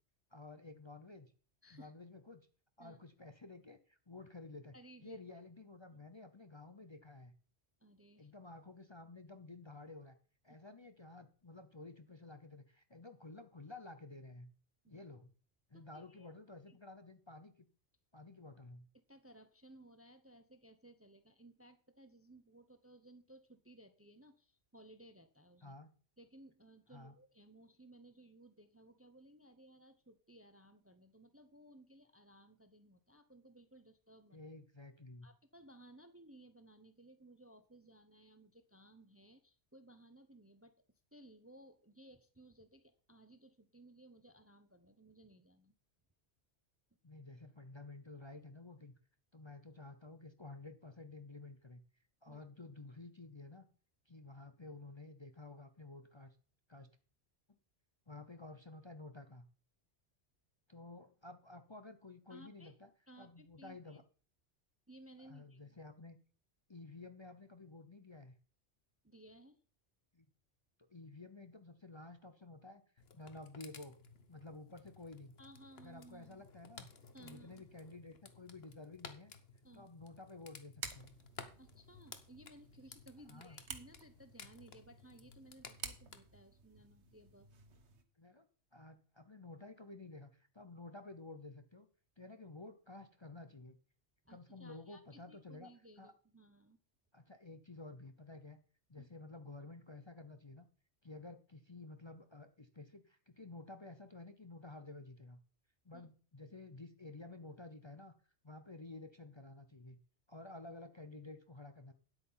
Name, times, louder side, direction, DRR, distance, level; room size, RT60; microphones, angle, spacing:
voice 1, 0.3-1.3 1.7-2.5 2.8-4.7 5.0-7.3 8.2-10.2 10.4-14.5 14.9-15.3 15.7-17.5 18.1-18.9 25.6-25.9 26.9-27.1 34.3-35.3 47.0-48.9 49.3-51.8 52.2-53.7 54.1-56.4 56.7-56.9 57.5-57.6 58.1-59.5 60.7-62.9 63.2-64.0 65.2-66.2 66.7-68.3 70.1-70.3 70.9-72.8 73.1-74.0 74.3-75.3 75.8-76.9 77.2-79.3 79.7-81.1 83.3-83.6 88.2-88.5 88.7-91.9 92.2-93.8 94.3-95.7 96.0-96.1 97.1-98.6 98.9-100.7 101.0-105.4 105.8-108.1 108.4-110.0 110.3-111.9, left 2 dB, 30° left, 8 dB, 0.8 m, -52 dB
voice 2, 4.7-5.2 5.9-6.0 7.8-8.3 10.5-10.6 14.8-15.0 15.7-16.3 16.7-16.8 18.9-25.7 26.2-34.4 35.2-40.7 41.1-45.7 52.3-52.4 62.3-62.8 63.1-64.0 64.9-65.6 69.0-69.6 75.4-76.4 77.1-77.6 79.6-79.9 81.6-87.5 94.2-96.8 99.0-99.1 105.9-106.1, right 1 dB, 15° right, 11 dB, 0.7 m, -60 dB
sound 1, 73.0-86.2, left 5 dB, 65° left, 1.4 m, -56 dB
sound 2, 80.8-88.0, right 5 dB, 75° right, 1.5 m, -52 dB
9.9 x 8.3 x 5.6 m, 0.41 s
omnidirectional pair, 1.2 m